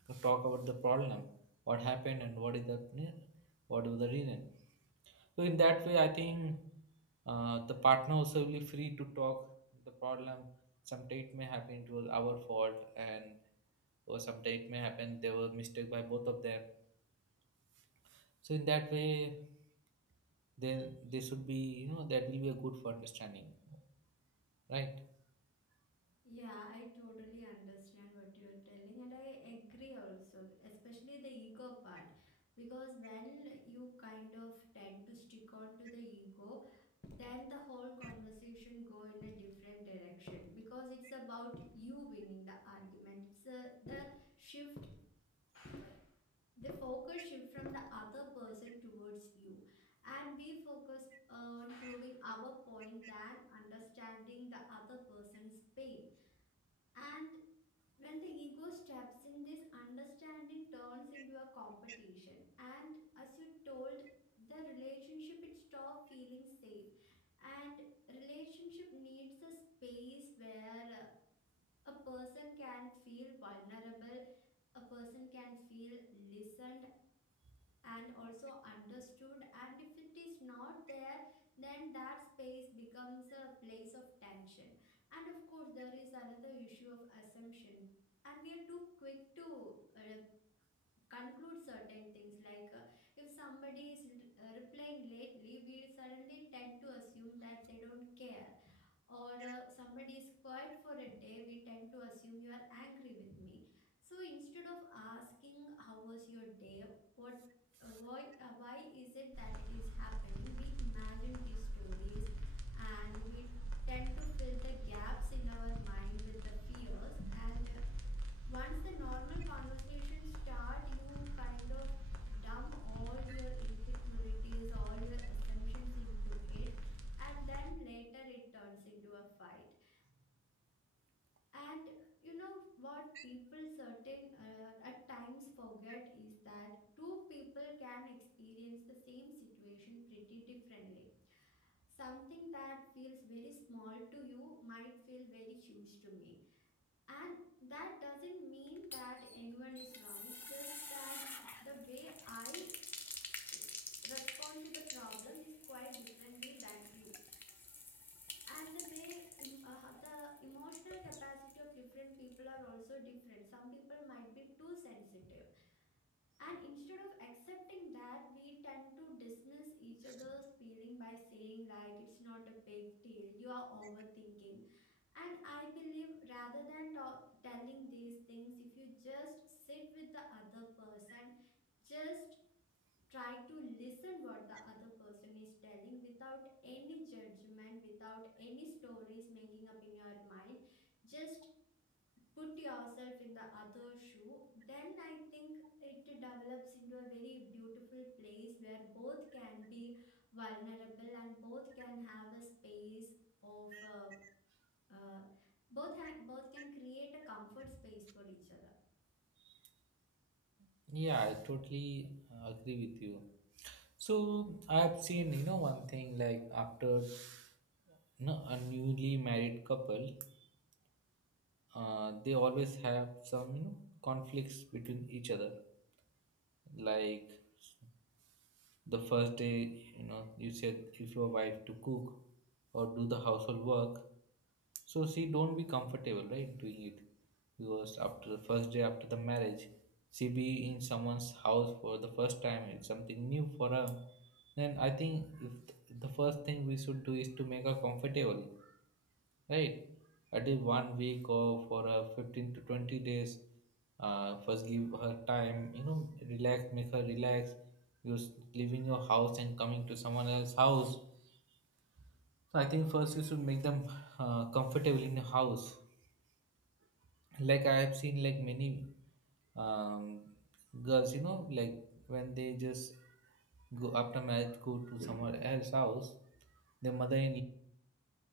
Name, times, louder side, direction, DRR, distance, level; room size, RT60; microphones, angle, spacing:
voice 1, 0.1-1.2 1.7-3.1 3.7-4.5 5.4-6.6 7.3-9.4 10.0-10.4 10.9-13.3 14.1-16.6 18.5-19.3 20.6-23.8 24.7-24.9 133.2-133.3 203.7-203.9 210.9-213.2 213.6-217.5 218.2-220.1 221.7-223.8 224.0-225.5 226.7-227.2 228.9-232.1 232.7-233.9 234.9-236.9 237.6-239.7 240.1-244.0 244.6-245.5 245.9-248.5 249.5-249.8 250.3-253.4 254.0-257.5 258.0-258.3 258.5-261.0 262.5-265.8 267.3-268.8 269.6-270.2 270.7-271.8 272.1-272.9 273.7-276.1 276.8-277.4, right 4 dB, 65° right, 11 dB, 0.5 m, -36 dB
voice 2, 26.2-44.8 45.5-46.1 46.6-56.3 56.9-57.4 58.0-64.1 64.4-71.1 71.8-74.3 74.7-76.9 77.8-87.9 88.2-90.2 91.1-107.4 107.8-113.5 113.9-118.1 118.5-121.9 122.3-130.0 131.5-141.7 142.0-146.4 147.1-151.2 151.6-152.7 153.5-153.6 154.0-157.5 158.5-165.7 166.4-179.3 179.7-181.5 181.8-182.3 183.1-191.4 192.4-203.1 203.4-204.2 204.9-208.7, left 1 dB, 80° left, -1 dB, 1.9 m, -52 dB
sound 1, 37.0-37.4 38.0-38.7 39.2-39.7 40.3-40.9 41.5-42.2 43.8-44.2 44.7-45.0 45.6-46.0 46.6-47.0 47.6-48.0, left 1 dB, 50° left, 0.8 m, -55 dB
sound 2, 109.3-127.7, right 1 dB, 80° right, 0.9 m, -42 dB
sound 3, 148.7-161.6 161.9-162.0 162.3-162.4, left 3 dB, 10° left, 0.4 m, -50 dB
7.1 x 5.3 x 2.9 m, 0.66 s
head